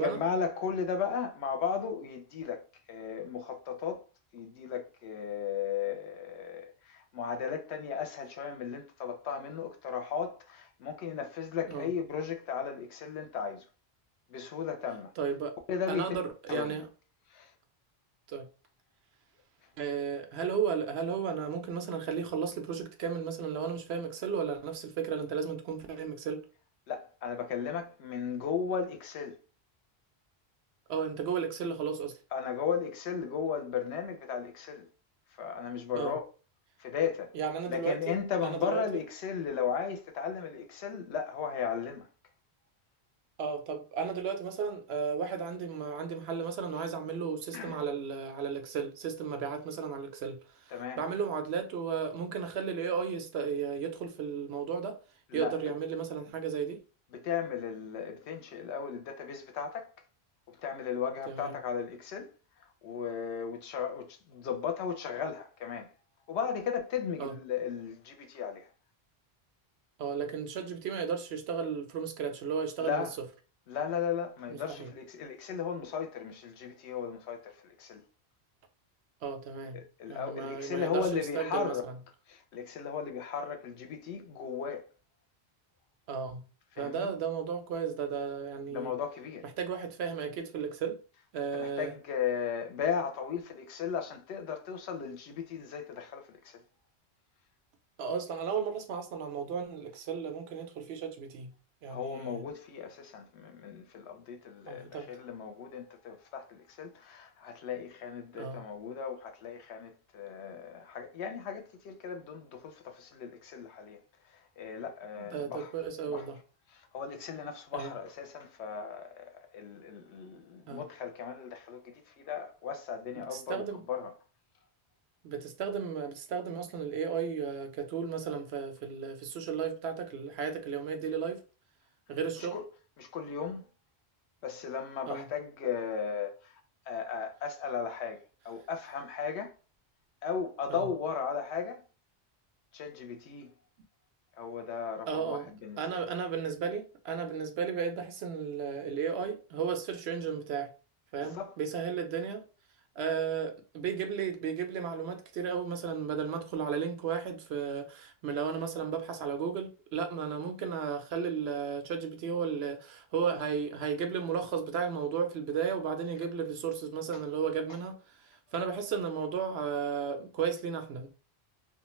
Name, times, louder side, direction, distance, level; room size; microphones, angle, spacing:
voice 1, 0.0-4.0 4.3-13.7 14.3-15.1 15.7-16.2 16.5-16.8 17.3-17.5 26.9-29.4 32.3-34.9 35.3-36.3 36.8-37.4 37.7-42.1 47.5-47.8 50.7-51.0 55.3-55.6 57.1-59.9 60.5-62.3 62.6-65.9 66.3-68.7 72.8-73.1 73.7-78.0 79.7-81.8 82.3-84.8 86.8-87.1 88.7-89.5 91.5-96.6 101.9-114.0 114.3-115.7 116.1-116.3 116.7-124.1 132.5-132.7 133.0-133.6 134.4-139.5 140.2-141.8 142.7-143.5 144.4-146.0 151.2-151.5, left 7 dB, 85° left, 0.9 m, -36 dB
voice 2, 15.2-15.6 15.9-16.9 18.3-18.5 19.8-26.4 30.9-32.2 35.9-36.1 37.3-38.2 38.4-38.8 43.4-50.7 51.0-55.0 55.3-56.8 61.3-61.6 67.2-67.4 70.0-73.0 74.5-74.9 79.2-79.8 80.1-82.0 86.1-86.4 86.8-88.9 89.6-91.0 91.3-91.9 98.0-101.5 101.8-102.4 104.7-105.1 108.3-108.6 115.2-116.4 117.7-117.9 120.7-120.8 123.3-123.8 125.2-131.4 132.1-132.6 135.1-135.2 140.7-140.9 145.1-145.5 145.8-150.7 151.1-152.4 153.0-171.1, right 6 dB, 75° right, 0.8 m, -34 dB
2.4 x 2.3 x 3.0 m
omnidirectional pair, 1.1 m